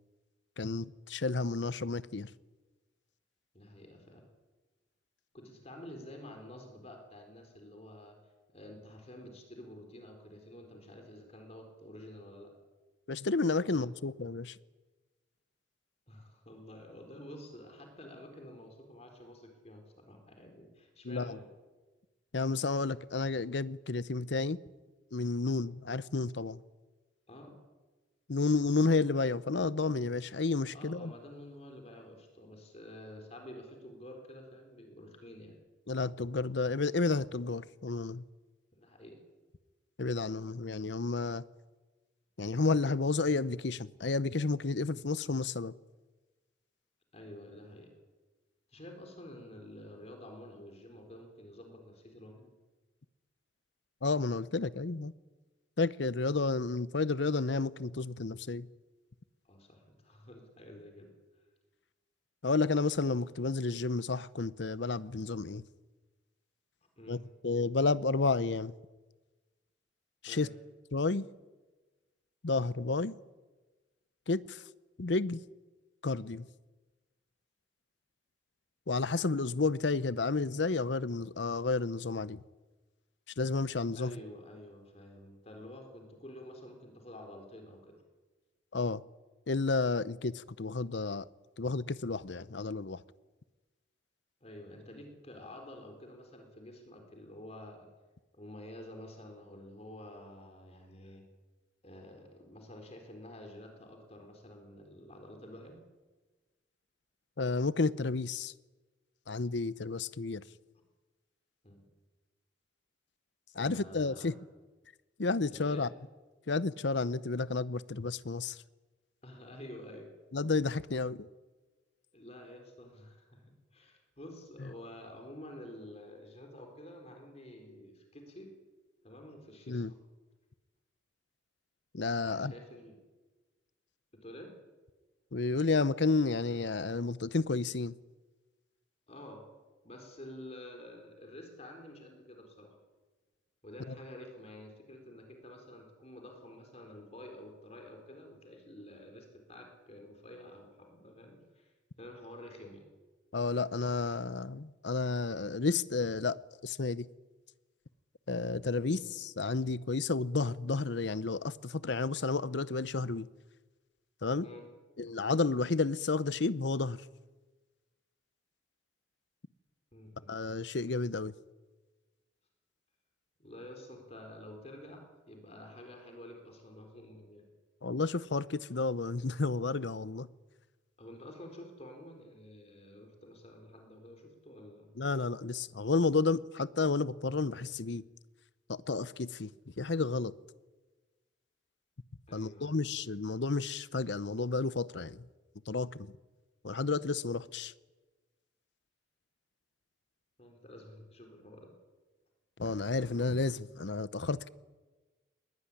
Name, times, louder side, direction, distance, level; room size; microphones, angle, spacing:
voice 1, 0.6-2.3 13.1-14.6 21.0-21.4 22.3-24.6 25.1-26.6 28.3-31.1 35.9-38.2 40.0-41.4 42.4-45.7 54.0-55.1 55.8-58.7 62.4-65.6 67.1-67.2 67.4-68.7 70.2-70.5 70.9-71.3 72.4-73.1 74.3-74.6 75.0-75.4 76.0-76.5 78.9-82.4 83.4-84.1 88.7-89.0 89.5-91.3 91.6-93.0 107.4-108.5 109.3-110.4 113.5-114.3 115.2-115.9 116.5-118.6 120.3-121.3 124.6-124.7 129.7-129.9 131.9-132.5 135.3-137.9 153.3-157.1 158.3-163.3 164.2-164.5 165.0-167.0 170.3-171.3 177.8-180.3 185.0-188.0 188.7-189.5 189.8-190.3 192.3-195.3 195.7-196.1 196.6-197.7 202.6-204.5, left 3 dB, 70° left, 0.8 m, -31 dB
voice 2, 3.5-4.3 5.3-8.2 8.5-12.5 13.6-13.8 16.1-21.5 27.3-27.6 30.7-35.6 38.7-39.2 47.1-47.9 48.7-52.5 59.4-61.1 67.0-67.2 70.3-70.5 84.0-88.0 94.4-97.9 98.3-101.2 101.8-105.8 111.6-111.9 113.6-114.4 115.5-115.9 119.2-120.1 122.1-128.5 129.0-129.8 132.2-133.0 134.1-134.6 139.1-139.5 139.8-142.8 143.6-151.7 152.0-152.9 158.8-159.1 164.4-164.7 169.9-170.3 173.4-177.5 181.0-184.9 192.3-192.8 200.4-201.7, left 1 dB, 35° left, 4.2 m, -50 dB
21.5 x 20.5 x 9.9 m
head